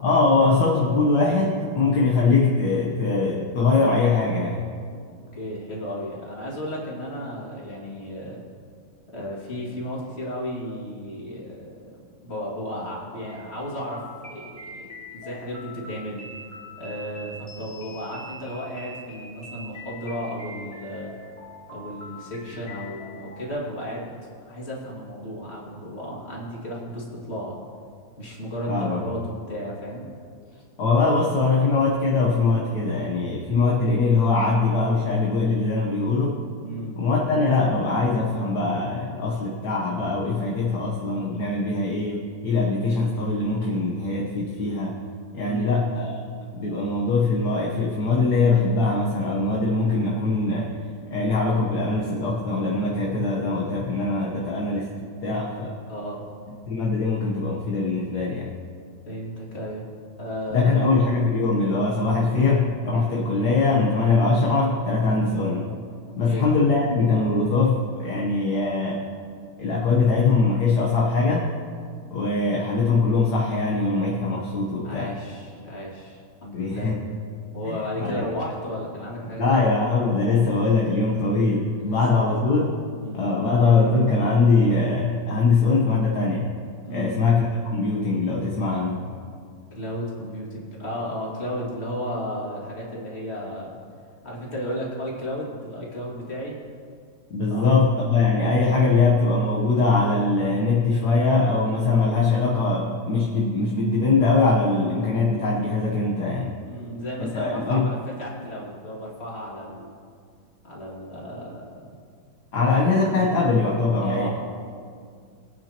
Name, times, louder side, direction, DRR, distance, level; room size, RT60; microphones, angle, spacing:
voice 1, 0.0-4.6 28.7-29.0 30.8-36.4 37.0-45.0 45.3-46.2 46.5-50.7 51.1-54.9 55.2-55.8 56.7-58.5 60.5-65.7 66.2-69.1 69.6-71.5 72.1-75.1 76.5-77.0 77.6-78.2 79.4-82.7 83.1-86.5 86.9-89.1 97.3-106.5 107.2-107.9 112.5-114.3, left 3 dB, 60° left, -3 dB, 1.6 m, -22 dB
voice 2, 5.3-8.4 9.1-11.7 12.2-14.8 15.1-16.3 16.8-21.1 21.7-24.1 24.5-27.6 28.2-30.1 30.5-30.6 36.6-37.0 45.4-45.7 55.9-56.2 59.0-59.9 60.2-60.9 66.2-66.5 74.8-76.9 77.5-79.6 81.8-82.3 83.0-83.2 86.8-87.1 89.7-93.8 94.2-96.6 97.5-97.6 106.6-109.9 110.6-111.7 112.6-113.0 114.0-114.3, equal, 35° left, -4 dB, 2.5 m, -34 dB
sound 1, 13.3-23.5, left 1 dB, 10° right, 1.8 m, -43 dB
21.5 x 8.9 x 3.0 m, 2.2 s
omnidirectional pair, 2.1 m